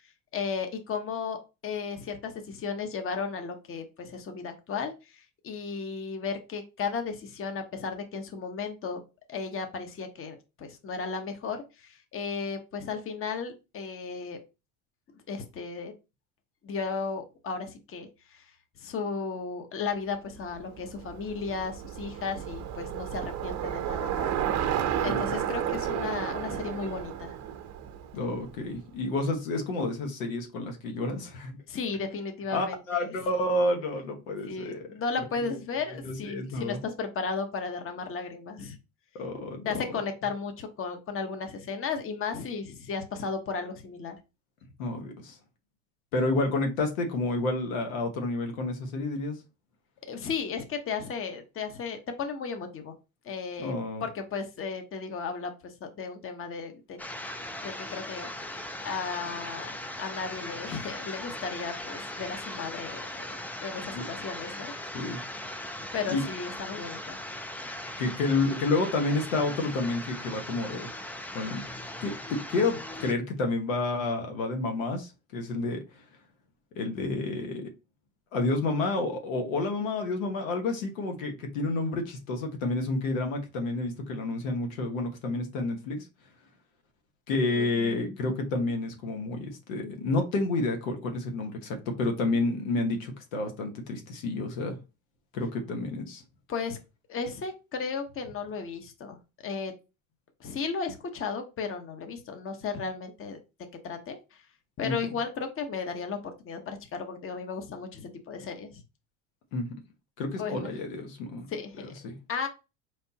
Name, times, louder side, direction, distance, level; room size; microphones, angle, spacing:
voice 1, 0.3-1.4 1.6-9.0 9.3-14.4 15.3-15.9 16.6-18.5 18.8-24.3 25.0-27.3 31.7-33.4 34.5-38.8 39.6-44.2 50.1-52.9 53.2-57.0 57.6-63.0 63.3-63.4 63.6-64.7 65.9-67.2 87.5-88.3 96.5-96.8 97.1-99.2 99.4-99.7 100.4-103.4 103.8-104.4 104.8-106.2 106.4-108.8 110.4-110.7 111.5-111.9 112.3-112.5, left 5 dB, 35° left, 0.9 m, -35 dB
Bicycle, 20.5-28.8, right 10 dB, 45° right, 0.7 m, -32 dB
voice 2, 28.1-31.5 32.5-34.9 36.0-36.8 39.1-39.7 44.8-45.4 46.1-49.4 53.6-54.0 63.9-64.0 64.9-65.2 66.1-66.2 68.0-70.9 71.3-71.6 72.0-75.8 76.8-77.7 78.3-86.1 87.3-94.8 95.3-96.2 104.8-104.9 109.5-109.7 110.2-111.5 112.0-112.2, left 2 dB, 90° left, 1.2 m, -30 dB
sound 1, 57.0-73.1, left 1 dB, 5° left, 0.3 m, -39 dB
4.3 x 3.4 x 2.8 m
supercardioid pair, 95°, 39 cm